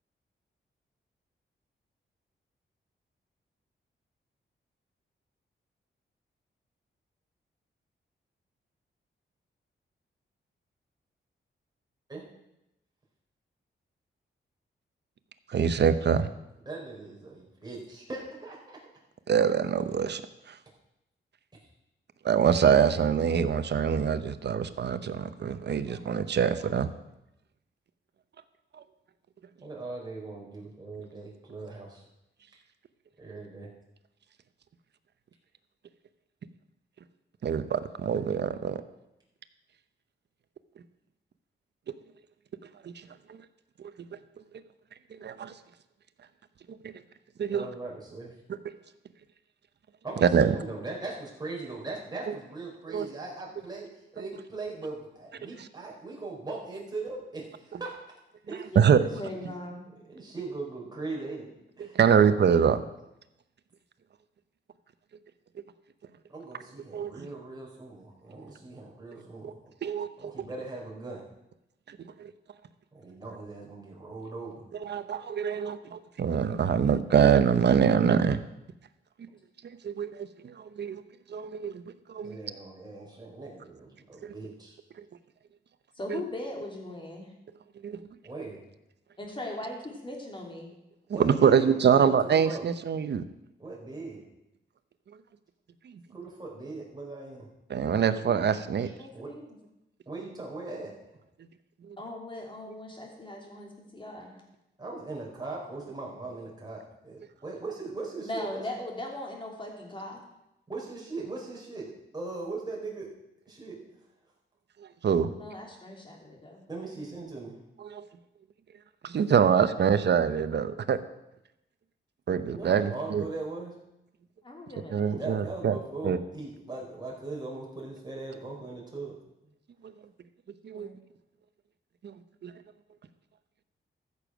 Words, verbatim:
You say, cuz? That nigga is a bitch. Yeah, that no bullshit. Like, once I asked him, he won't try me. I just thought responding to him quick. He just want to chat for them. What all they want to do every day? Clubhouse. Every day. Niggas about to come over here. I know. That nigga. No, that, that was crazy though. That that was real crazy. I, I played, I didn't play, but we I, we gonna bump into them. Shit gonna go crazy. Can I replay it up? I'm gonna see him real, real soon. I'm gonna see him real soon. He better have a gun. Don't his ass gonna get rolled over. I don't have no gun, no money or nothing. So who bed was you in? Wait. And Trey, why you keep snitching on me? What the fuck are you talking about? I ain't snitching on you. What bed? Who the fuck bed was I in? Damn, when that fuck I snitched? Where, where you talking? Where at? On what? On one shot see how you want his P T R. I was in the car, posted my mom in the car. Wait, what's his, what's his no, shit? No, that, that won't in no fucking car. What's his shit? What's his shit? Uh, what's that nigga shit? Who? No, I screenshotted it though. Let me see, send it to me. She told me I screenshotted it though. Break it back. I don't know who that was. I don't give a shit. That, that was before he, my, my cousin almost put his fat ass uncle in the tub.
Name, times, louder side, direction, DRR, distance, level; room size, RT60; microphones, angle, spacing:
voice 1, 15.5-16.3 19.3-20.2 20.5-20.6 22.2-26.9 37.4-38.8 42.8-42.9 44.0-44.1 45.2-45.5 46.8-46.9 47.4-47.7 50.2-50.5 52.3-52.4 52.9-53.1 58.7-59.0 61.8-62.8 66.9-67.3 69.4-69.5 69.8-70.3 71.9-72.3 74.8-78.4 79.8-81.0 81.3-81.8 82.1-82.4 84.2-84.3 86.1-86.2 87.8-88.0 91.1-93.2 97.7-98.9 101.9-102.0 115.0-115.3 117.8-118.1 119.0-121.0 122.3-123.3 124.9-125.8 126.0-126.2 130.6-130.9 132.0-132.1 132.4-132.5, right 7 dB, 60° right, 11 dB, 0.8 m, -24 dB
voice 2, 16.6-18.8 25.8-26.0 29.6-32.0 33.2-33.7 47.5-48.4 50.0-57.9 58.5-58.7 59.2-59.5 60.1-62.0 66.3-69.7 70.2-71.2 72.9-74.6 82.2-84.8 88.2-88.6 91.1-92.7 93.6-94.2 96.1-97.5 98.8-99.3 100.1-101.0 104.8-108.6 110.7-113.1 113.5-113.8 116.7-117.5 122.5-123.8 125.1-129.2, right 3 dB, 20° right, -3 dB, 4.4 m, -39 dB
voice 3, 58.7-59.8 85.9-87.3 89.2-90.7 97.9-98.4 99.0-99.5 102.0-104.4 108.2-110.2 115.1-116.6 124.4-125.2 130.7-131.0, left 1 dB, 25° left, 0 dB, 3.3 m, -39 dB
14.0 x 7.0 x 6.2 m, 0.89 s
cardioid pair, 100°, 20 cm